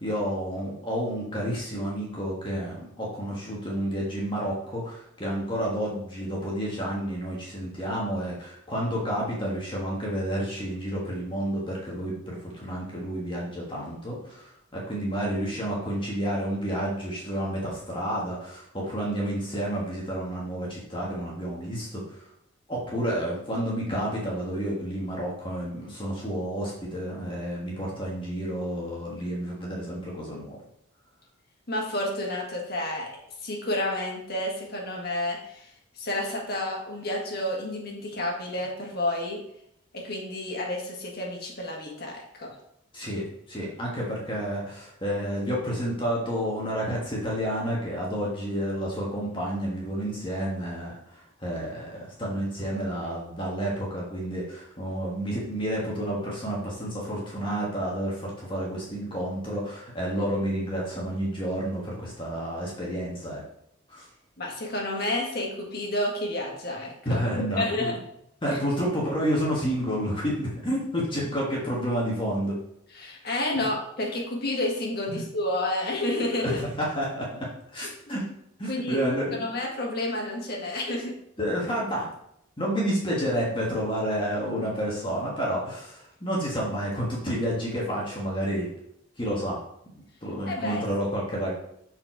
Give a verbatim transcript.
Io ho un ho un carissimo amico che ho conosciuto in un viaggio in Marocco, che ancora ad oggi, dopo dieci anni, noi ci sentiamo e quando capita riusciamo anche a vederci in giro per il mondo perché lui, per fortuna anche lui viaggia tanto e quindi magari riusciamo a conciliare un viaggio, ci troviamo a metà strada, oppure andiamo insieme a visitare una nuova città che non abbiamo visto. Oppure eh, quando mi capita vado io lì in Marocco, eh, sono suo ospite, e mi porta in giro lì e mi fa vedere sempre cose nuove. Ma fortunato te, sicuramente secondo me sarà stato un viaggio indimenticabile per voi e quindi adesso siete amici per la vita, ecco. Sì, sì, anche perché eh, gli ho presentato una ragazza italiana che ad oggi è la sua compagna, vivono insieme, eh, stanno insieme da- dall'epoca, quindi oh, mi, mi reputo una persona abbastanza fortunata ad aver fatto fare questo incontro e loro mi ringraziano ogni giorno per questa esperienza. Eh. Ma secondo me sei Cupido che viaggia, ecco. Eh, no, pur- eh, purtroppo però io sono single, quindi non c'è qualche problema di fondo. Eh no, perché Cupido è single di suo, eh. Quindi secondo me problema non ce n'è. Eh, ma dai, non mi dispiacerebbe trovare una persona, però non si sa mai, con tutti i viaggi che faccio, magari, chi lo sa, tu- Eh beh, incontrerò qualche ragazzo.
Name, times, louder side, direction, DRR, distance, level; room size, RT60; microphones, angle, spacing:
voice 1, 0.0-22.2 22.7-30.6 38.1-38.2 42.9-63.4 63.9-64.1 67.0-67.9 68.4-72.6 73.6-73.7 75.1-75.2 76.4-78.2 78.6-79.5 81.4-82.1 82.6-88.7 89.2-89.6 90.2-91.5, equal, 25° left, -4 dB, 1.5 m, -30 dB
voice 2, 31.7-33.1 33.4-39.4 39.9-42.5 64.4-67.2 67.5-67.9 68.5-68.6 72.9-76.6 78.7-79.0 79.4-81.2 90.5-90.8, left 1 dB, 50° left, -1 dB, 1.7 m, -30 dB
6.9 x 4.4 x 4.5 m, 0.75 s
head